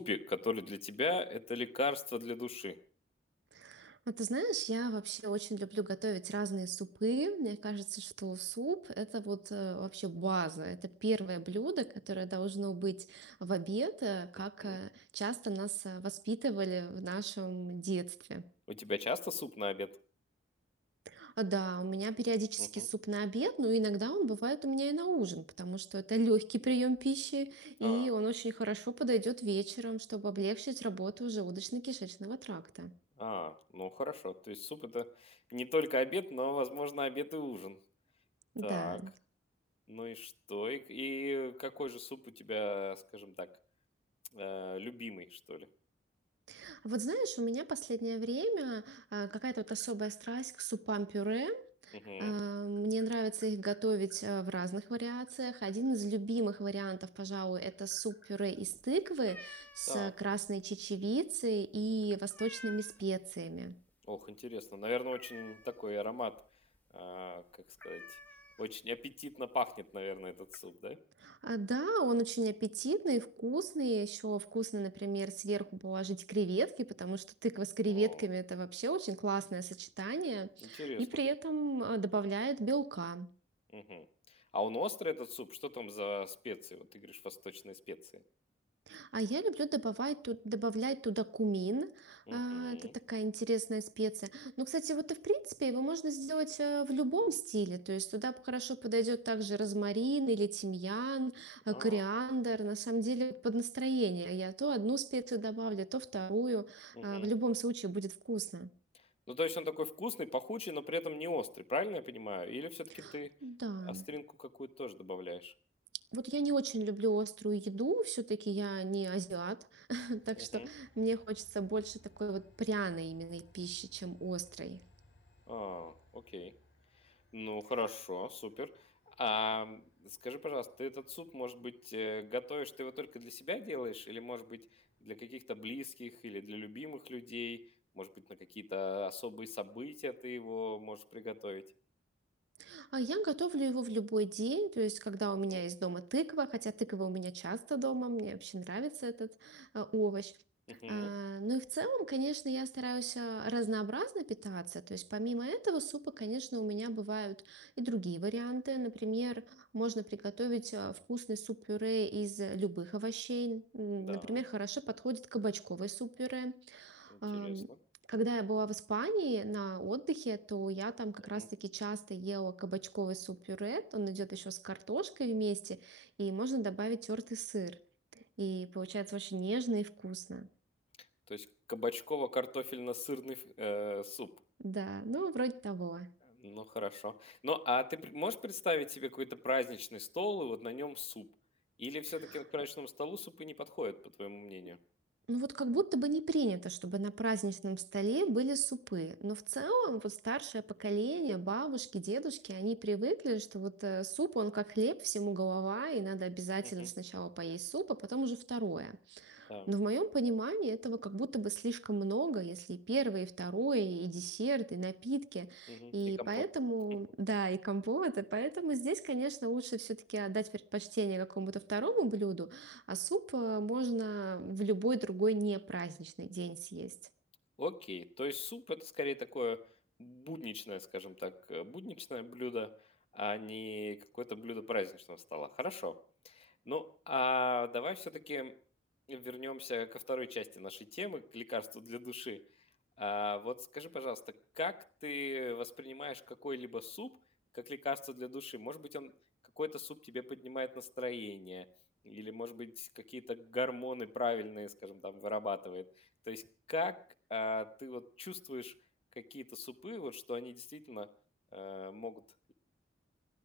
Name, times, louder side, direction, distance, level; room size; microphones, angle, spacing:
voice 1, 0.0-2.8 14.6-14.8 18.7-19.9 22.6-22.9 27.8-28.1 33.2-37.8 38.6-39.0 39.9-43.5 44.3-45.7 51.9-52.3 59.9-60.1 64.1-66.3 66.9-67.4 67.8-68.2 68.6-71.0 77.9-78.2 80.6-81.0 83.7-88.2 92.3-92.9 101.7-102.0 107.0-107.3 109.3-113.3 113.8-115.5 120.4-120.7 125.5-126.5 127.0-134.6 135.0-137.6 138.0-138.1 138.6-141.6 145.5-145.6 150.8-151.1 164.0-164.4 167.1-167.8 171.3-171.5 181.3-184.3 186.4-191.3 191.8-194.8 206.6-206.9 209.5-209.7 215.7-215.9 216.2-216.4 227.6-229.6 230.0-232.7 233.1-235.9 236.2-238.5 239.1-242.4 243.0-244.2 244.6-244.8 245.0-247.1 247.5-249.1 249.6-251.6 252.0-255.8 256.3-256.4 256.7-257.0 257.3-258.7 259.2-261.1 261.5-262.2, left 2 dB, 35° left, 1.0 m, -39 dB
voice 2, 3.5-18.4 21.1-32.9 38.6-39.1 46.5-63.7 71.2-83.3 88.9-108.7 113.0-113.1 113.4-114.0 116.1-124.8 142.6-150.3 150.7-167.7 168.1-177.8 178.2-180.5 184.6-186.1 195.3-226.9, right 3 dB, 75° right, 0.8 m, -35 dB
Tap, 49.0-50.7 52.1-54.2 55.0-57.1 57.4-59.4, left 4 dB, 60° left, 8.0 m, -63 dB
sound 1, 58.5-63.2 63.6-63.9 64.2-64.3 64.6-66.0 66.4-66.5 66.7-67.0 67.2-67.3 67.8-69.0 69.8-69.9 70.1-70.6, left 2 dB, 10° left, 1.0 m, -52 dB
Train, 119.9-135.0, left 1 dB, 80° left, 4.8 m, -67 dB
20.5 x 14.5 x 4.9 m
head